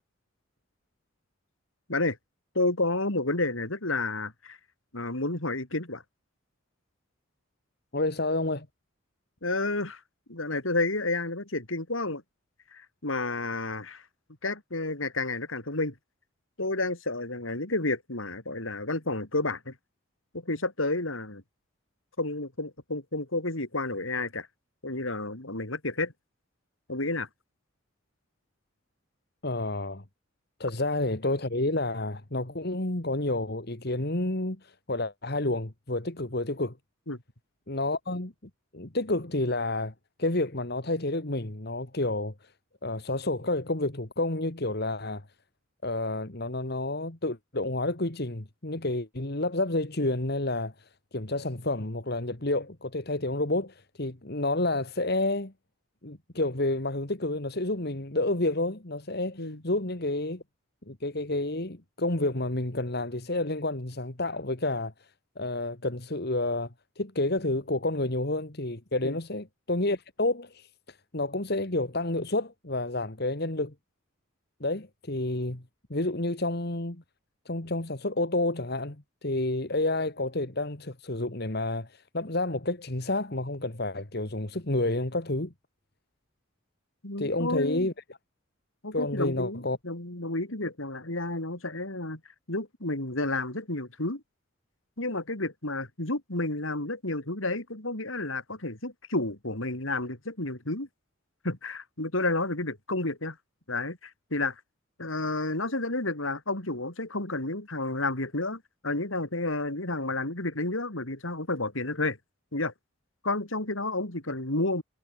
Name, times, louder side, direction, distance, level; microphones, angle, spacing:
voice 1, 2.5-4.6 4.9-6.0 9.4-10.0 10.3-12.2 12.7-14.0 14.4-15.9 16.6-19.7 20.3-21.4 22.2-24.5 24.8-26.1 26.9-27.3 37.1-37.2 59.4-59.6 69.0-69.2 87.0-87.9 88.8-92.2 92.5-94.2 95.0-100.9 101.4-103.4 103.7-104.6 105.0-112.2 112.5-112.7 113.2-114.8, left 2 dB, 75° left, 4.3 m, -31 dB
voice 2, 7.9-8.7 29.4-30.0 30.6-36.8 37.7-38.3 38.7-39.9 40.2-42.3 42.8-45.2 45.8-50.7 51.1-55.5 56.0-60.4 60.9-64.9 65.4-73.7 74.6-75.6 75.9-77.0 77.5-85.5 87.2-87.9 88.9-89.8, left 2 dB, 50° left, 2.2 m, -30 dB
head